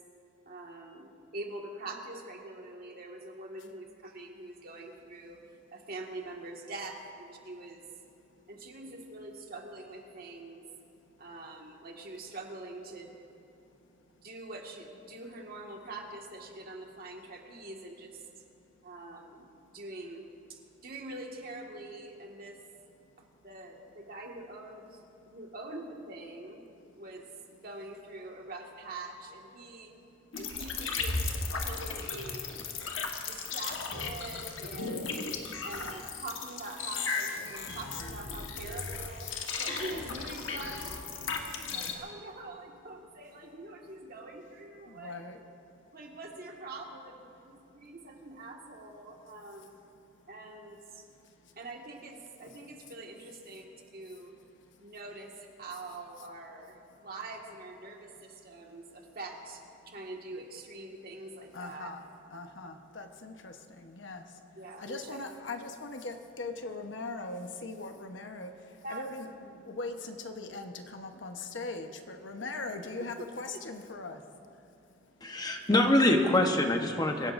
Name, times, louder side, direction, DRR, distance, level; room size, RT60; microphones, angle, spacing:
voice 1, 0.5-5.4 5.7-7.8 8.5-10.6 11.2-13.1 14.1-18.2 18.8-19.5 19.7-22.6 23.2-26.6 27.0-29.9 30.4-32.5 33.2-35.3 35.6-39.3 39.6-45.2 45.9-49.8 50.3-51.1 51.6-53.7 53.9-54.3 54.8-55.3 55.6-61.9 64.6-65.2 68.8-69.1 73.2-73.3, right 2 dB, 50° right, 0 dB, 1.9 m, -44 dB
sound 1, 30.3-42.0, left 4 dB, 85° left, 1.4 m, -36 dB
voice 2, 44.9-45.4 51.1-51.6 54.5-54.8 58.5-58.6 61.5-75.6, left 3 dB, 65° left, 5 dB, 1.1 m, -41 dB
voice 3, 75.2-77.3, left 1 dB, 20° left, 3 dB, 1.1 m, -25 dB
25.5 x 16.0 x 2.6 m, 2.8 s
head